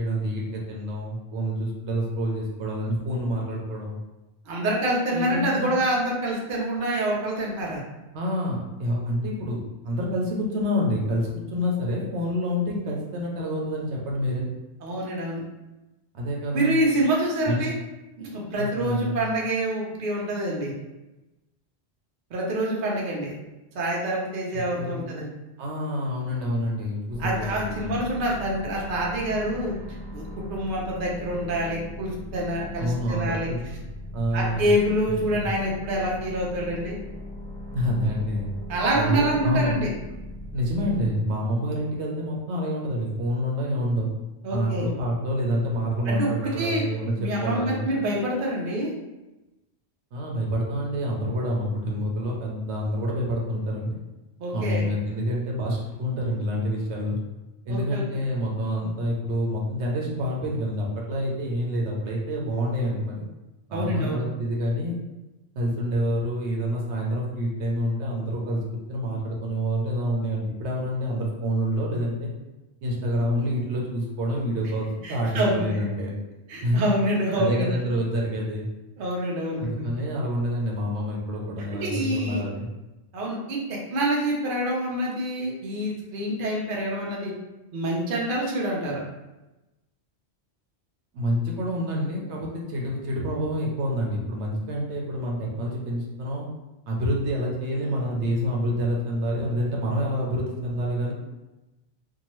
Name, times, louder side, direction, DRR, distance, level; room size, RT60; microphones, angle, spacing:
voice 1, 0.0-4.0 5.1-5.7 8.1-14.5 16.1-16.8 17.5-17.7 18.6-19.2 24.8-25.0 25.6-27.8 32.8-33.6 34.1-34.7 35.3-35.5 37.7-38.5 38.9-39.7 40.5-44.1 44.5-47.9 50.1-54.0 54.5-57.2 57.7-63.2 63.7-65.0 65.6-68.6 68.9-72.3 72.8-76.1 76.6-76.8 77.4-78.7 79.6-82.7 91.1-96.5 96.9-101.1, equal, 80° right, -2 dB, 1.0 m, -27 dB
voice 2, 4.5-7.8 14.8-15.4 16.5-17.7 18.2-20.7 22.3-23.4 23.7-25.3 27.2-29.7 30.1-33.5 34.3-37.0 38.7-39.9 44.4-44.9 46.1-46.8 47.2-48.9 54.4-54.9 57.7-58.0 63.7-64.2 75.0-75.5 76.5-77.7 79.0-79.8 81.7-82.4 83.1-87.3 87.7-89.0, right 1 dB, 55° right, -3 dB, 0.7 m, -26 dB
sound 1, 27.1-41.1, equal, 55° left, 0.7 m, -38 dB
2.8 x 2.2 x 3.0 m, 1.0 s
omnidirectional pair, 1.1 m